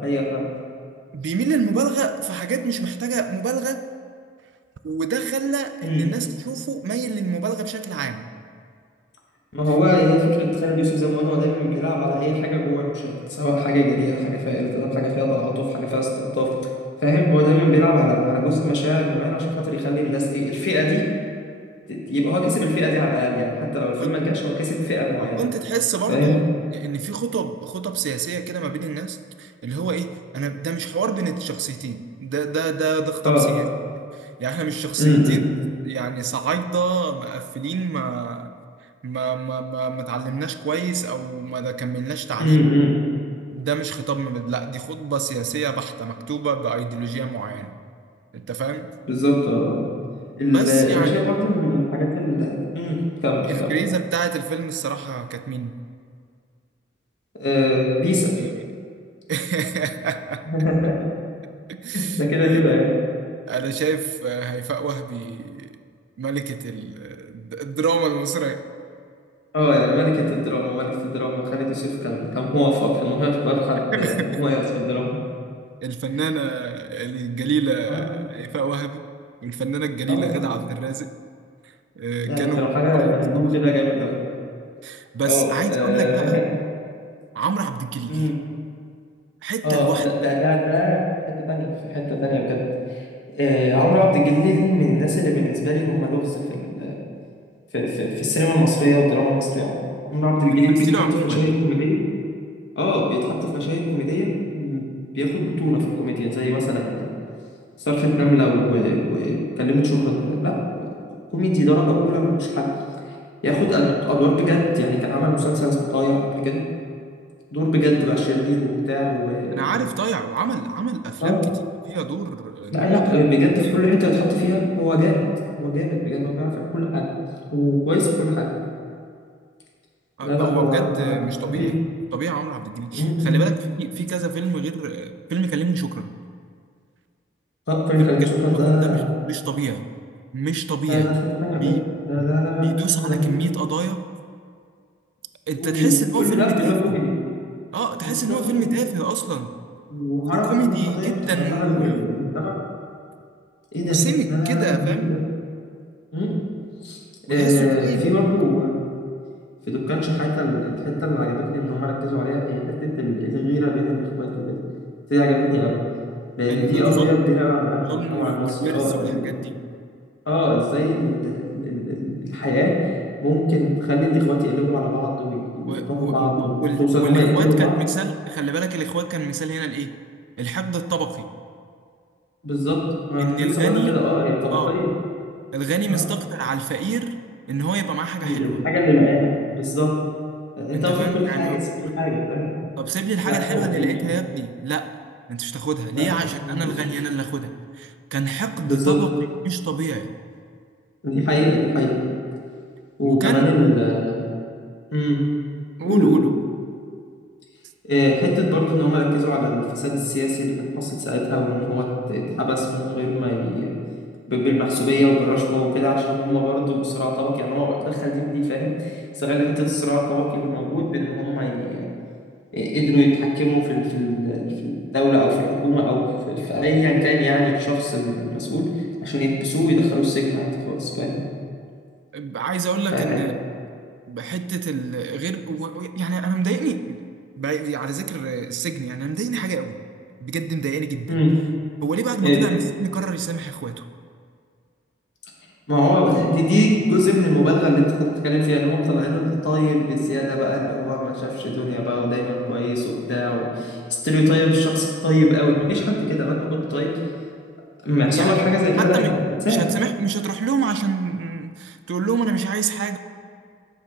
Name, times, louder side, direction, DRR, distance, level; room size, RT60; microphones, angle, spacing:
voice 1, 0.0-0.4 5.8-6.0 9.5-16.5 17.0-21.0 21.9-25.4 26.1-26.3 33.2-33.5 35.0-35.4 42.4-42.9 49.1-49.8 50.4-53.7 57.4-58.3 60.5-61.1 61.9-62.9 69.5-75.1 77.9-78.1 80.1-80.3 82.2-84.2 85.2-86.4 88.1-88.3 89.6-91.0 91.5-92.6 93.3-96.9 97.7-99.8 100.0-100.9 101.2-102.0 102.8-103.2 103.5-104.8 105.1-107.1 107.9-110.9 111.3-112.7 113.4-116.6 117.5-119.7 121.2-121.4 122.7-125.2 125.6-127.1 127.5-128.4 130.2-131.7 132.9-133.4 137.7-139.2 140.9-141.1 141.4-141.8 142.1-142.7 142.9-143.3 145.6-147.1 148.3-148.6 149.9-152.5 153.7-154.0 154.3-155.2 156.1-156.4 156.8-157.0 157.3-158.8 159.7-164.4 165.1-165.7 166.4-169.4 170.3-172.7 173.2-177.8 182.4-182.8 183.1-184.9 185.9-186.1 188.2-189.9 190.6-192.5 193.2-193.9 196.0-196.1 196.4-196.7 198.6-199.0 201.0-202.0 203.0-204.3 204.9-205.2 205.8-206.2 207.9-213.8 214.3-221.9 222.5-228.6 229.0-231.2 232.9-233.2 241.1-241.3 242.2-242.4 245.7-253.8 254.0-256.9 257.8-259.7, left 1 dB, 80° left, 0 dB, 1.1 m, -21 dB
voice 2, 1.1-3.8 4.8-8.3 24.0-24.1 25.2-33.7 34.2-35.4 35.8-38.5 39.0-42.7 43.5-47.7 48.3-48.9 50.4-51.3 53.5-55.8 58.4-58.6 59.3-60.4 61.7-62.9 63.5-65.8 66.2-68.6 73.9-74.4 75.8-79.0 79.4-81.1 82.0-83.1 84.8-86.5 87.4-88.3 89.4-90.1 100.8-101.5 119.5-121.5 121.9-123.0 123.6-123.8 130.2-131.8 132.1-136.1 138.5-139.9 140.3-141.1 141.6-141.9 142.2-142.3 142.6-144.0 145.5-147.0 147.7-149.6 150.2-152.3 153.8-155.2 157.3-158.1 166.5-167.2 167.8-169.5 175.7-179.9 180.4-181.3 183.2-184.0 184.5-184.7 185.5-187.2 187.5-188.6 190.7-191.6 192.8-194.9 195.3-199.1 199.4-200.1 203.0-203.4 205.8-206.4 232.1-233.3 234.1-237.0 237.4-239.8 240.2-241.1 241.8-243.8 258.1-258.4 258.8-259.2 259.5-263.0, right 6 dB, 85° right, 11 dB, 0.3 m, -26 dB
7.6 x 5.8 x 3.6 m, 2.1 s
head